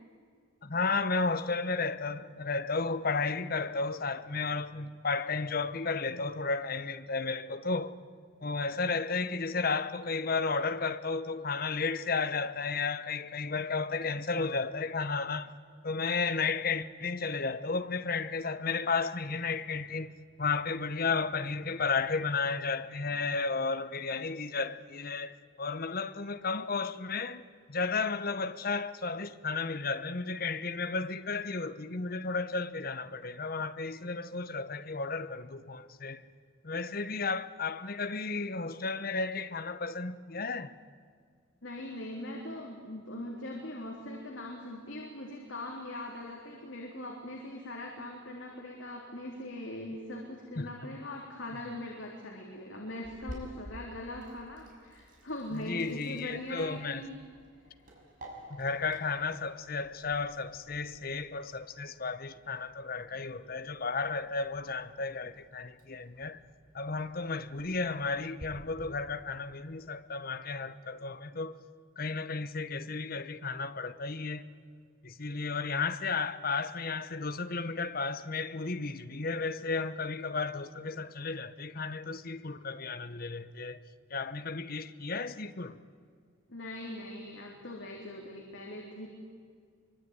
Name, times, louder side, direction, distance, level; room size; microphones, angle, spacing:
voice 1, 0.6-8.0 8.4-15.5 15.8-27.4 27.7-36.2 36.6-40.7 50.6-50.7 55.5-57.0 58.5-66.4 66.7-71.6 72.0-74.5 75.0-83.8 84.1-85.8, left 4 dB, 50° left, 1.0 m, -33 dB
voice 2, 41.6-57.2 86.5-89.1, left 1 dB, 75° left, 3.5 m, -41 dB
Sink (filling or washing), 53.0-68.4, right 1 dB, 45° right, 6.4 m, -53 dB
24.0 x 23.5 x 9.6 m
head